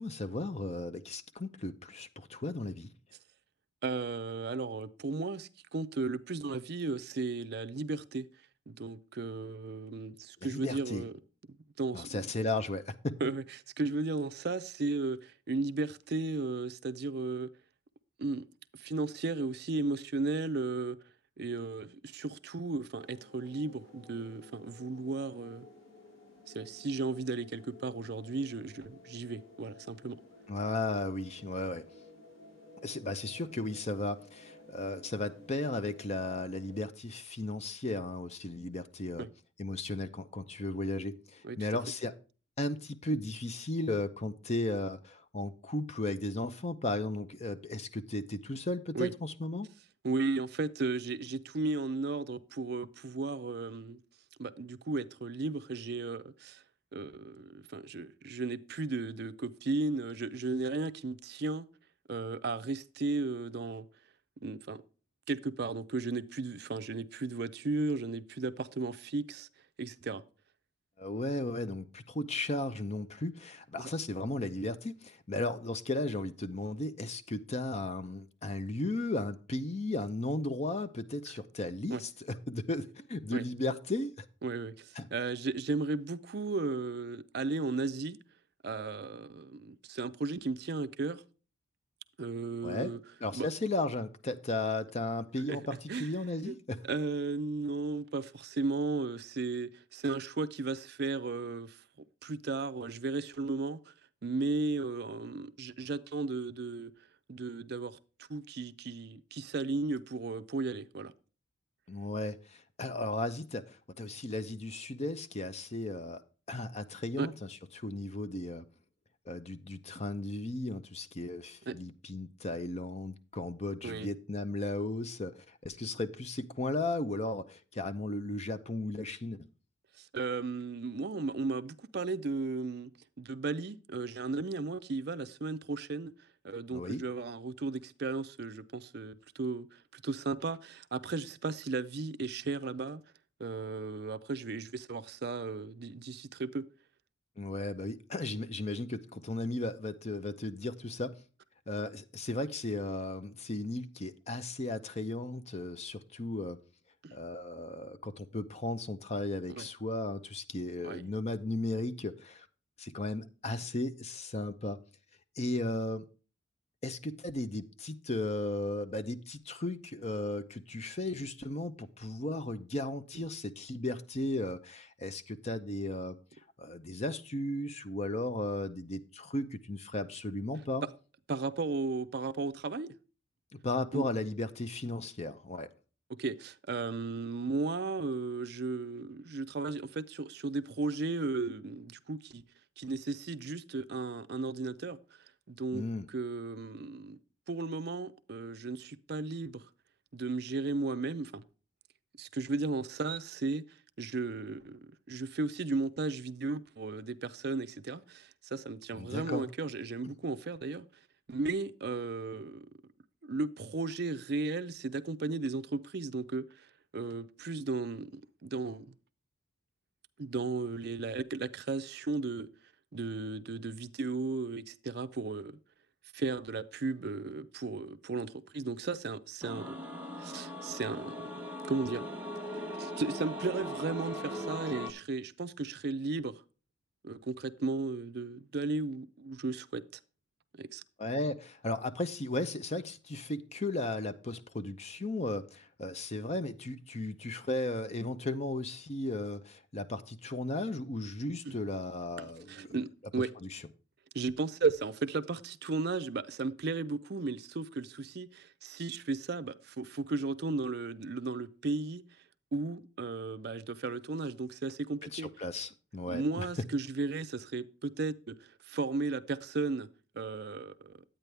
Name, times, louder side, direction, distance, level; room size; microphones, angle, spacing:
voice 1, 0.0-2.9 10.5-11.0 11.9-13.1 30.5-31.9 32.8-39.3 39.6-42.1 42.6-49.7 71.0-84.2 85.0-85.1 92.6-92.9 93.2-96.8 111.9-116.2 116.5-117.5 117.7-118.6 119.3-129.5 136.7-137.0 147.4-151.1 151.7-156.6 157.1-162.5 162.8-164.8 165.4-166.0 166.8-176.2 176.6-180.8 183.5-185.7 195.7-196.1 209.0-209.4 241.0-252.8 253.4-253.6 265.0-266.5, left 2 dB, 30° left, 0.6 m, -35 dB
voice 2, 3.8-8.3 8.7-11.1 11.8-12.2 13.2-13.4 13.8-17.5 18.2-18.4 18.7-21.0 21.4-25.7 26.5-30.2 39.2-39.3 41.4-41.6 48.9-49.1 50.0-54.0 54.4-56.6 56.9-61.7 62.1-63.9 64.4-64.8 65.3-69.5 69.8-70.2 73.8-73.9 81.9-82.0 83.3-83.5 84.4-88.2 88.6-91.2 92.2-93.0 93.3-93.5 95.5-95.6 95.9-96.1 96.4-96.5 96.8-101.8 102.2-103.9 104.2-106.9 107.3-111.1 117.2-117.3 121.7-121.8 123.8-124.1 130.0-132.9 133.2-136.1 136.4-143.0 143.4-146.6 157.0-157.2 159.5-159.7 160.8-161.0 173.1-173.3 181.3-182.9 183.9-184.1 186.2-192.4 192.8-195.0 195.5-195.8 196.1-197.2 197.5-199.6 200.1-201.4 202.2-203.6 204.0-204.8 205.1-210.9 211.3-212.7 213.2-216.7 216.9-218.9 220.2-222.5 222.9-225.6 226.1-229.8 230.2-231.2 231.7-232.1 232.5-236.4 237.0-239.8 240.5-240.8 251.4-251.6 252.2-253.3 254.1-262.0 262.5-265.3 266.1-269.9 270.1-270.9, right 3 dB, 50° right, 0.5 m, -35 dB
sound 1, 23.0-36.8, left 2 dB, 75° left, 4.9 m, -55 dB
sound 2, 229.4-234.9, equal, 10° right, 1.0 m, -40 dB
10.5 x 8.9 x 3.3 m
head